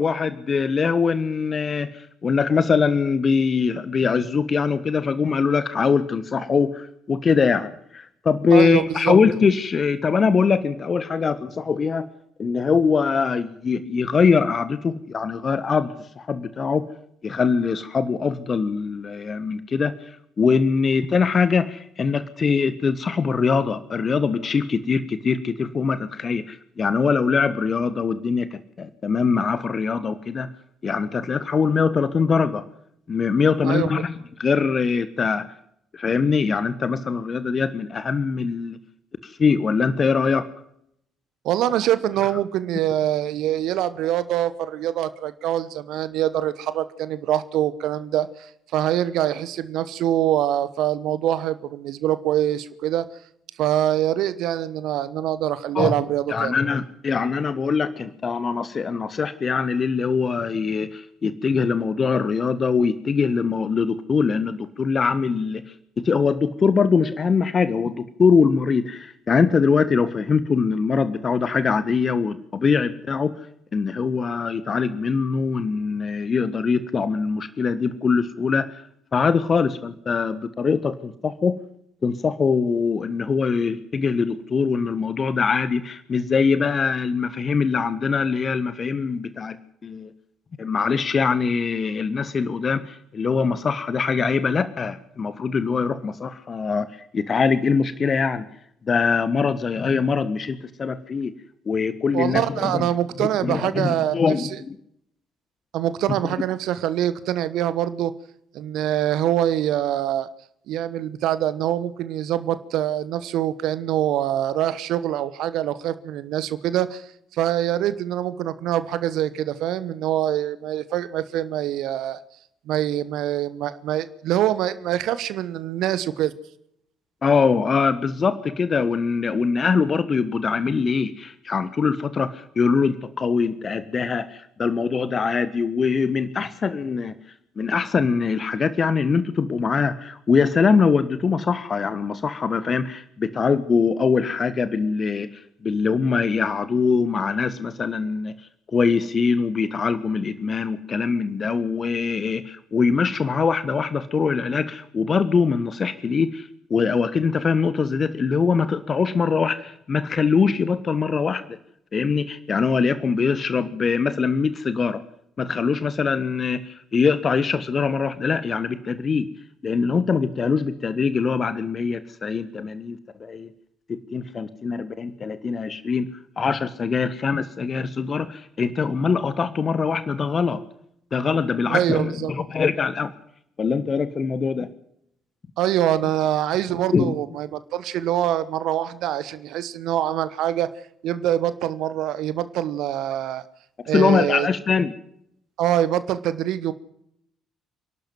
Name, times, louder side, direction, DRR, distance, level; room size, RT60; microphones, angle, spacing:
voice 1, 0.0-12.1 12.4-16.8 17.2-19.9 20.4-30.5 30.8-32.6 33.1-34.1 34.4-35.5 35.9-38.8 39.2-40.5 55.7-55.9 56.3-65.6 66.0-73.3 73.7-78.8 79.1-81.6 82.0-89.6 89.8-90.1 90.6-98.4 98.9-101.3 101.7-102.9 103.2-104.7 127.2-137.1 137.6-148.3 148.7-161.4 161.9-165.0 165.4-169.3 169.6-173.5 173.9-176.1 176.4-180.6 181.1-183.1 183.6-184.7 186.9-187.2 193.9-194.9, left 5 dB, 40° left, 13 dB, 1.4 m, -22 dB
voice 2, 8.5-9.1 33.6-33.9 41.4-53.0 53.6-56.5 102.1-104.6 105.7-108.1 108.5-110.3 110.7-122.2 122.7-126.3 181.7-182.3 185.6-190.7 191.0-193.4 193.9-194.5 195.6-196.7, right 12 dB, 65° right, 15 dB, 1.2 m, -24 dB
28.0 x 12.0 x 7.7 m, 0.73 s
figure-of-eight pair, 45°, 0 cm